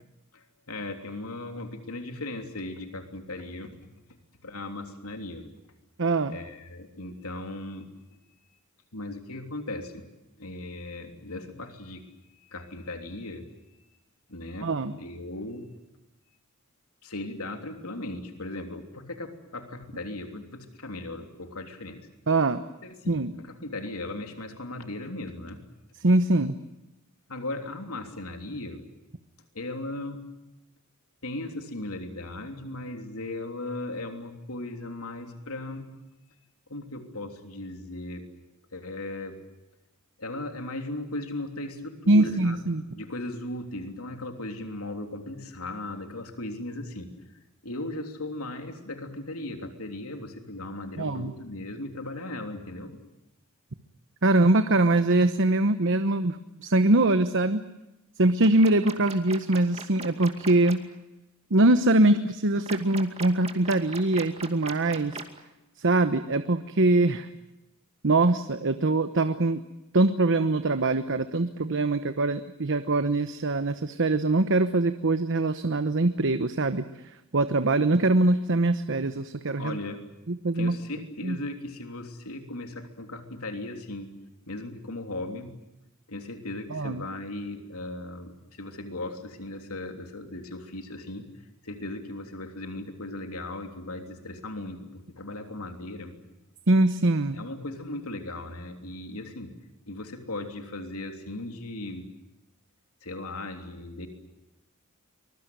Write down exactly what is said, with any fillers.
É, tem uma, uma pequena diferença aí de carpintaria para marcenaria. Ah, É, então, mas o que que acontece? É, dessa parte de carpintaria, né, ah, eu sei lidar tranquilamente. Por exemplo, por que que a, a carpintaria, vou, vou te explicar melhor um pouco a diferença. ah, Assim, a sim, carpintaria, ela mexe mais com a madeira mesmo, né? sim, sim. Agora, a marcenaria, ela tem essa similaridade, mas ela é uma coisa mais para, como que eu posso dizer? É, ela é mais de uma coisa de montar Sim, estrutura, sim, sabe? sim. De coisas úteis. Então é aquela coisa de móvel compensado, aquelas coisinhas assim. Eu já sou mais da carpintaria. Carpintaria é você pegar uma madeira Ah, bruta mesmo e trabalhar ela, entendeu? caramba, cara, mas aí ia ser mesmo, mesmo sangue no olho, sabe? Sempre te admirei por causa disso, mas assim, é porque não necessariamente precisa ser com, com carpintaria e tudo mais, sabe? É porque, nossa, eu tô, tava com tanto problema no trabalho, cara, tanto problema que agora, que agora nessa, nessas férias eu não quero fazer coisas relacionadas a emprego, sabe? Ou a trabalho, eu não quero monetizar minhas férias, eu só quero relaxar Olha, e fazer tenho uma coisa. certeza que se você começar com carpintaria, assim, mesmo que como hobby, tenho certeza que você Ah, vai, ah, se você gosta, assim, dessa, dessa- desse ofício, assim, certeza que você vai fazer muita coisa legal e que vai desestressar muito, porque trabalhar com madeira sim, é sim. uma coisa muito legal, né? E, e, assim, e você pode fazer, assim, de, sei lá, de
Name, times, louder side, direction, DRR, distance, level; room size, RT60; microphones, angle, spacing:
voice 1, 0.3-3.8 4.4-5.4 6.3-7.9 8.9-10.0 10.4-12.1 12.4-13.5 14.3-15.7 17.0-22.0 22.8-25.6 27.3-28.8 29.5-30.2 31.2-35.9 36.7-38.3 38.7-39.4 40.2-42.6 42.9-47.1 47.6-53.0 79.6-80.0 80.5-84.1 84.5-85.5 86.1-91.3 91.6-96.1 97.3-99.5 99.9-102.1 103.0-104.1, left 2 dB, 80° left, 5 dB, 3.3 m, -37 dB
voice 2, 6.0-6.4 14.6-14.9 22.3-22.6 23.1-23.3 26.0-26.6 42.1-42.8 51.0-51.3 54.2-57.6 58.2-60.8 61.5-65.2 65.8-67.3 68.0-69.6 69.9-76.8 77.3-79.8 80.3-80.7 81.2-81.4 86.7-87.0 96.7-97.4, right 2 dB, 60° right, 10 dB, 1.0 m, -23 dB
sound 1, 58.4-60.8 62.7-65.4, right 4 dB, 30° right, 2.4 m, -39 dB
24.0 x 22.0 x 9.3 m, 0.95 s
head